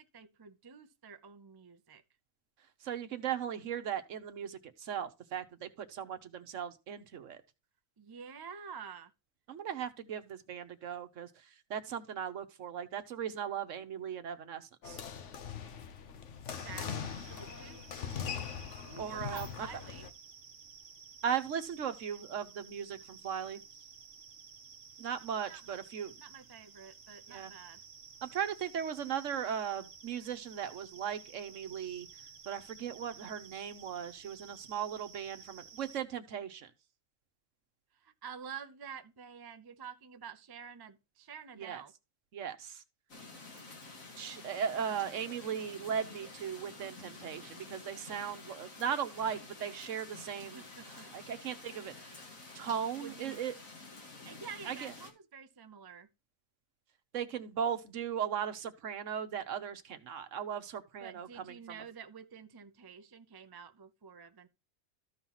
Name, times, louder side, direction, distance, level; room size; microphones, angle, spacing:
voice 1, 0.0-2.0 8.0-9.1 16.6-17.9 18.8-20.1 25.5-25.7 26.2-27.8 37.9-41.9 50.4-51.3 52.9-53.4 54.3-56.1 61.0-64.5, right 7 dB, 35° right, 0.4 m, -49 dB
voice 2, 2.8-7.4 9.5-11.3 11.7-15.0 19.0-19.7 21.2-23.6 25.0-26.1 27.3-27.5 28.2-32.1 32.5-36.7 41.6-41.8 42.3-42.8 44.2-50.6 51.1-53.5 54.7-54.9 57.1-61.6, right 8 dB, 70° right, 1.2 m, -37 dB
sound 1, 14.8-20.1, left 7 dB, 65° left, 1.1 m, -41 dB
sound 2, 16.5-36.0, right 6 dB, 55° right, 1.0 m, -54 dB
sound 3, 43.1-55.1, left 3 dB, 80° left, 2.3 m, -50 dB
14.0 x 5.5 x 3.0 m
omnidirectional pair, 1.4 m